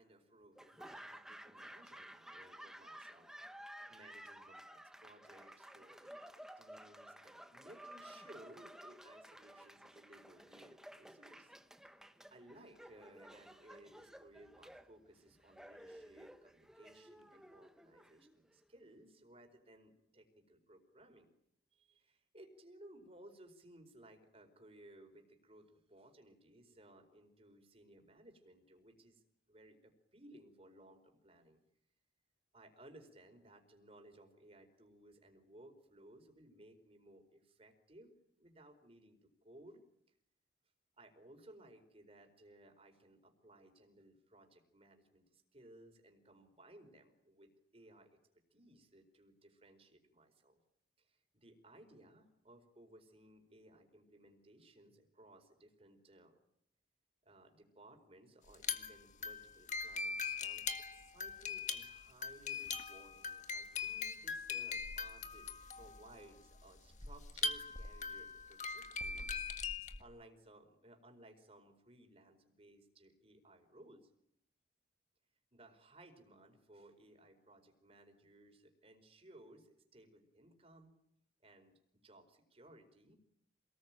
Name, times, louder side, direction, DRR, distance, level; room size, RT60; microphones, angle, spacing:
voice 1, 0.0-11.5 12.3-21.3 21.7-31.6 32.5-39.8 41.0-48.1 48.5-50.6 51.0-56.4 57.2-65.5 65.7-69.3 69.6-74.1 75.5-80.9 81.4-83.2, right 1 dB, 30° right, 5 dB, 4.7 m, -61 dB
Laughter / Applause, 0.5-18.6, right 1 dB, 5° right, 1.0 m, -55 dB
sound 1, 58.5-70.0, left 5 dB, 40° left, 1.8 m, -41 dB
27.5 x 20.0 x 9.1 m, 0.76 s
head